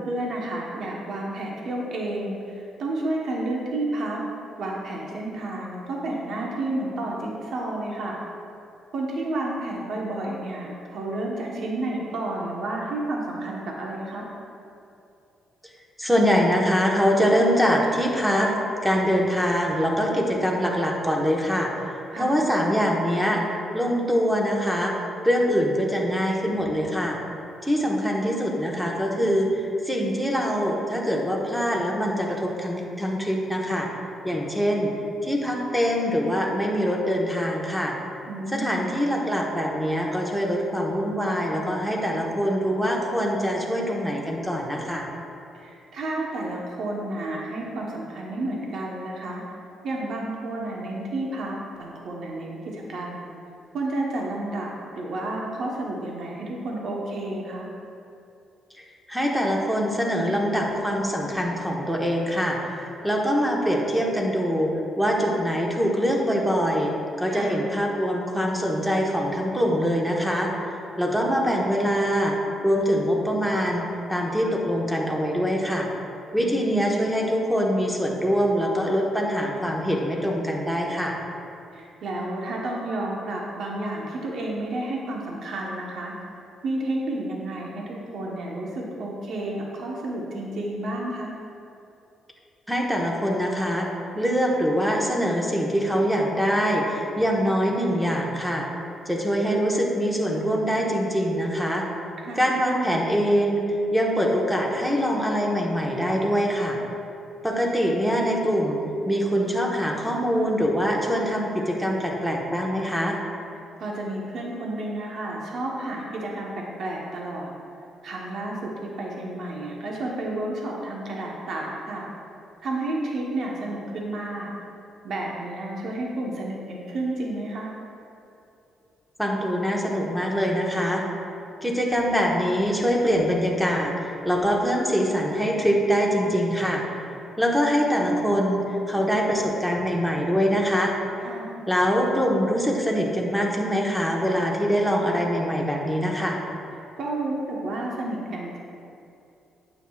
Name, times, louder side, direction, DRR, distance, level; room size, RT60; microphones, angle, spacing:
voice 1, 0.0-4.2 4.6-8.2 8.9-14.3 22.1-22.4 38.3-38.8 45.5-49.4 49.8-53.3 53.7-57.7 67.3-67.5 76.4-76.9 81.7-86.1 86.6-91.3 102.2-102.5 113.8-117.5 118.0-122.1 122.6-124.5 125.0-127.7 141.2-141.6 147.0-148.6, right 2 dB, 65° right, -2 dB, 1.1 m, -31 dB
voice 2, 16.0-18.5 18.8-21.7 22.2-24.9 25.2-27.2 27.6-29.5 29.8-33.9 34.2-34.9 35.2-37.9 38.5-45.1 59.1-64.7 65.0-66.9 67.2-70.5 71.0-72.4 72.6-75.9 76.3-81.1 92.7-93.9 94.1-98.7 99.1-101.8 102.4-103.6 103.9-106.8 107.4-113.2 129.2-131.0 131.6-136.8 137.4-140.9 141.7-146.4, equal, 5° right, -1 dB, 1.2 m, -24 dB
9.1 x 7.5 x 2.4 m, 2.6 s
cardioid pair, 90°, 0 cm